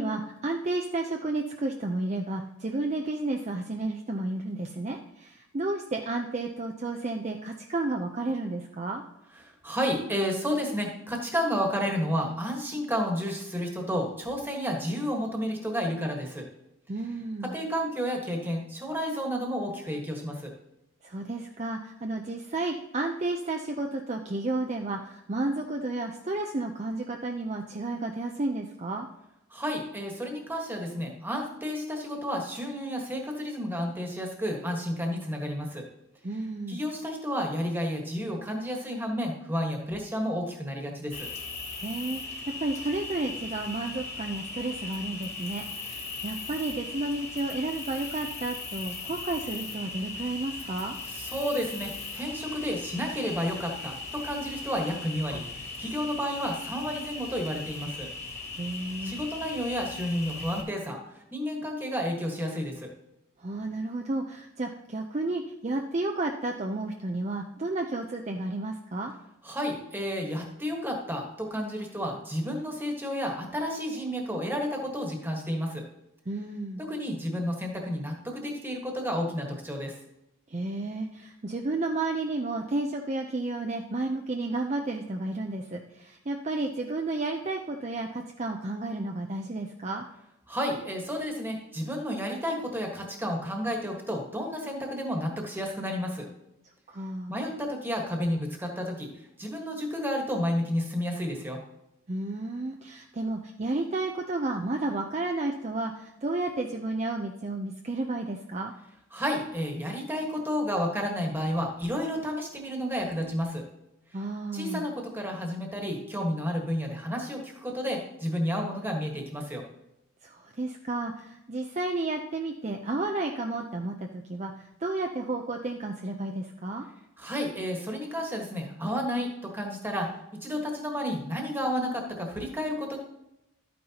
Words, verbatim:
は安定した職に就く人もいれば、自分でビジネスを始める人もいるんですね。どうして安定と挑戦で価値観が分かれるんですか？はい、えー、そうですね。価値観が分かれるのは、安心感を重視する人と挑戦や自由を求める人がいるからです。うーん、家庭環境や経験、将来像なども大きく影響します。そうですか。あの実際安定した仕事と起業では満足度やストレスの感じ方には違いが出やすいんですか？はい、えーそれに関してはですね、安定した仕事は収入や生活リズムが安定しやすく、安心感につながります。うーん。起業した人はやりがいや自由を感じやすい反面、不安やプレッシャーも大きくなりがちです。へえ、やっぱりそれぞれ違う満足感やストレスがあるんですね。やっぱり別の道を選べばよかったと後悔する人はどれくらいいますか？そうですね。転職でしなければよかったと感じる人は約に割、起業の場合はさん割前後と言われています。へ仕え。事内容や収入の不安定さ、人間関係が影響しやすいです。ああ、なるほど。じゃあ逆にやってよかったと思う人にはどんな共通点がありますか？はい、えーやってよかったと感じる人は、自分の成長や新しい人脈を得られたことを実感しています。うーん。特に自分の選択に納得できていることが大きな特徴です。へえ、自分の周りにも転職や起業で前向きに頑張っている人がいるんです。やっぱり自分のやりたいことや価値観を考えるのが大事ですか？はい、えーそうですね。自分のやりたいことや価値観を考えておくと、どんな選択でも納得しやすくなります。そっか。迷った時や壁にぶつかった時、自分の軸があると前向きに進みやすいですよ。うーん。でもやりたいことがまだわからない人はどうやって自分に合う道を見つければいいですか？はい、えーやりたいことがわからない場合はいろいろ試してみるのが役立ちます。あ小さなことから始めたり、興味のある分野で話を聞くことで自分に合うものが見えていきますよ。そうですか。実際にやってみて合わないかもって思った時はどうやって方向転換すればいいですか？はい、えーそれに関してはですね、合わないと感じたら、一度立ち止まり、何が合わなかったか振り返ること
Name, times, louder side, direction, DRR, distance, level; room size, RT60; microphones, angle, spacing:
voice 1, 0.0-9.0 16.9-17.5 21.0-29.1 36.2-36.8 41.8-50.9 58.5-59.2 63.4-69.1 76.3-76.8 80.5-90.1 96.9-97.3 102.1-108.7 114.1-114.8 120.2-126.8, right 2 dB, 30° right, 3 dB, 0.5 m, -32 dB
voice 2, 9.6-16.5 17.5-20.5 29.5-35.8 36.7-41.3 51.1-58.1 59.0-61.0 61.3-62.9 69.4-75.8 76.8-79.9 90.5-96.3 97.3-99.1 99.4-101.6 109.1-113.6 114.5-119.6 127.2-133.0, equal, 10° right, 1 dB, 1.5 m, -31 dB
Cricket, 41.1-60.6, left 3 dB, 30° left, 1.6 m, -38 dB
12.5 x 9.4 x 2.9 m, 0.88 s
head